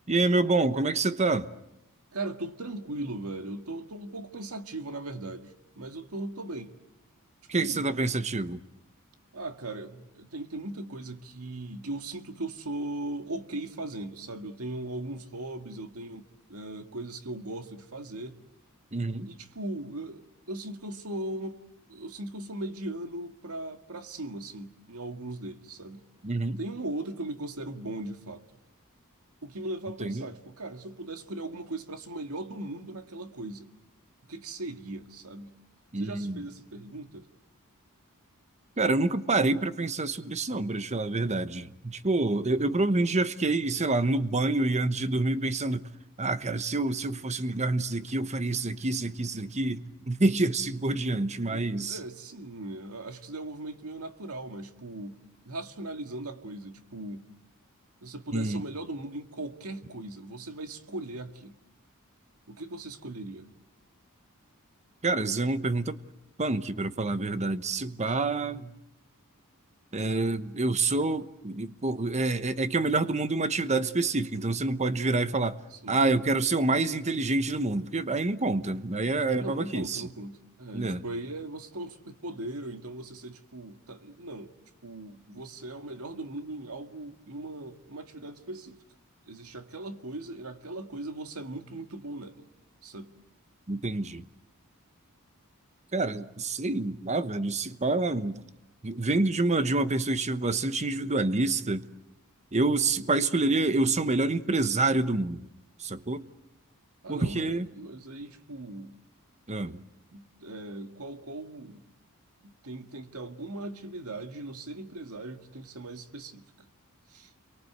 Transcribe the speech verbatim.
E aí, meu bom, como é que você tá? Cara, eu tô tranquilo, velho. Eu tô, tô um pouco pensativo, na verdade. Mas eu tô, tô bem. Por que que você tá pensativo? Ah, cara, tem, tem muita coisa que, que eu sinto que eu sou ok fazendo, sabe? Eu tenho alguns hobbies, eu tenho eh, coisas que eu gosto de fazer. E, Uhum. tipo, eu, eu sinto que eu sou. Eu sinto que eu sou mediano pra, pra cima, assim, em alguns deles, sabe? Uhum. Tem um ou outro que eu me considero bom de fato. O que me levou a pensar, Entendo. tipo, cara, se eu pudesse escolher alguma coisa pra ser o melhor do mundo naquela coisa, o que que seria, sabe? Você já se fez Uhum. essa pergunta? Cara, eu nunca parei pra pensar sobre isso, não, pra te falar a verdade. Tipo, eu, eu provavelmente já fiquei, sei lá, no banho e antes de dormir pensando, ah, cara, se eu, se eu fosse o melhor nisso daqui, eu faria isso daqui, isso aqui, isso daqui, e assim por diante. É, Mas, sim, eu acho que isso é um movimento meio natural, mas, tipo, racionalizando a coisa, tipo, se você pudesse ser o hum, melhor do mundo em qualquer coisa, você vai escolher aquilo. O que que você escolheria? cara, isso é uma pergunta punk, pra falar a verdade. Se pá. Eu sou. pô, É, é é que é o melhor do mundo em uma atividade específica. Então você não pode virar e falar, Sim. ah, eu quero ser o mais inteligente do mundo. Porque aí não conta. Aí é, é Não, não conta, não babaquice. conta. É, tipo, Né? aí é você ter um superpoder, ou então você ser, tipo, tá- não, tipo, você é o melhor do mundo em algo, em uma, uma atividade específica. Existe aquela coisa, e naquela coisa você é muito, muito bom nela, sabe? Entendi. Cara, sei lá, velho. Se pá, vendo de uma, de uma perspectiva bastante individualista, eu, se pá, escolheria eu ser o melhor empresário do mundo. Sacou? Ah, não, mas, Porque. mas aí, tipo, ah, é, qual, qual, tem, tem que ter alguma atividade no ser empresário que tem que ser mais específica.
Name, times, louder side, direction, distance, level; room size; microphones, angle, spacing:
voice 1, 0.1-1.5 7.5-8.6 18.9-19.3 26.2-26.6 30.0-30.3 35.9-36.4 38.8-45.8 46.2-52.0 58.3-58.6 65.0-66.0 66.4-68.7 69.9-75.6 75.9-80.0 80.7-81.0 93.7-94.2 95.9-98.4 98.8-101.8 102.5-105.5 105.8-106.3 107.1-107.7 109.5-109.8, right 2 dB, 30° right, 1.0 m, -27 dB
voice 2, 2.1-6.7 7.6-7.8 9.3-18.4 19.2-21.6 21.9-26.0 26.6-28.4 29.4-33.7 34.3-35.5 36.0-37.3 51.5-51.6 51.9-55.2 55.4-57.3 58.0-61.5 62.5-63.5 68.1-68.2 75.7-76.0 79.4-84.5 84.8-88.8 89.3-92.5 92.8-93.1 107.0-109.0 110.1-111.8 112.4-116.7 117.1-117.3, right 2 dB, 75° right, 2.0 m, -39 dB
29.5 x 23.5 x 8.0 m
head